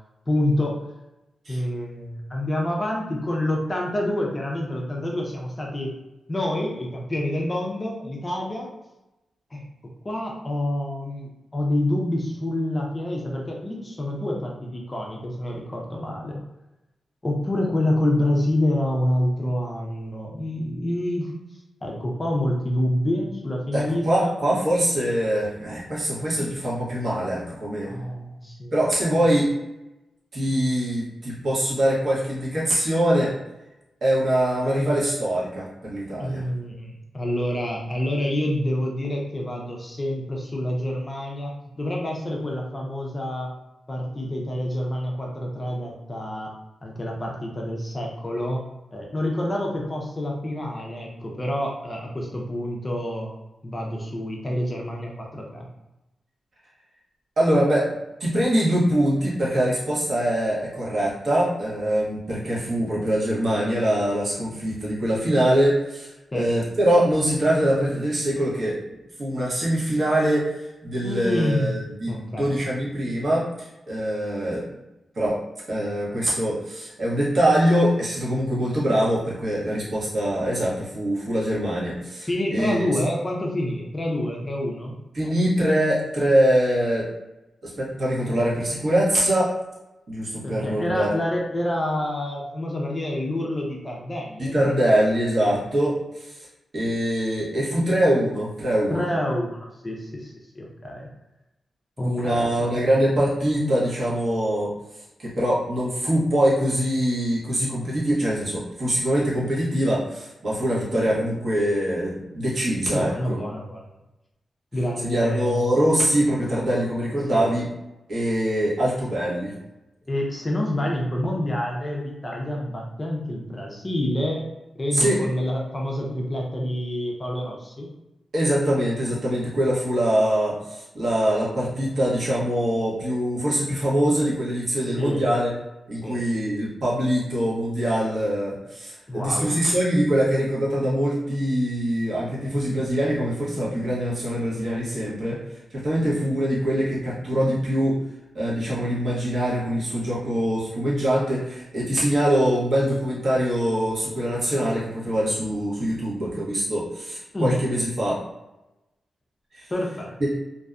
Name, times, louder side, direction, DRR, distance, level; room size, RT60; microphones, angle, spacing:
voice 1, 0.3-0.7 1.5-5.9 6.3-8.7 9.5-9.6 10.0-16.4 17.2-21.3 21.8-24.4 27.8-28.8 29.0-29.1 36.2-41.5 41.8-43.5 43.9-46.5 46.8-48.6 48.9-53.3 53.6-55.7 66.3-66.5 71.0-71.7 72.1-72.5 82.3-84.9 90.4-94.7 94.9-95.1 98.9-101.1 102.0-102.7 112.9-114.0 114.7-115.6 117.3-117.5 120.1-124.5 124.8-127.9 135.0-135.3 136.0-136.2 139.1-139.5 157.3-157.5 159.7-160.3, left 1 dB, 25° left, -1 dB, 0.4 m, -27 dB
voice 2, 23.7-28.0 28.7-29.5 30.3-33.3 34.0-36.4 57.4-57.9 58.2-68.8 69.2-74.6 75.1-75.4 75.7-82.9 85.1-87.1 87.6-89.5 90.1-91.1 94.4-96.5 96.7-99.1 102.0-104.7 105.2-113.4 115.0-117.7 118.1-119.5 124.9-125.2 128.3-135.5 135.9-145.4 145.7-148.0 148.3-158.2 159.5-159.7 160.2-160.3, right 1 dB, 55° right, -7 dB, 1.0 m, -23 dB
2.6 x 2.2 x 2.4 m, 0.96 s
wide cardioid pair, 105°, 0 cm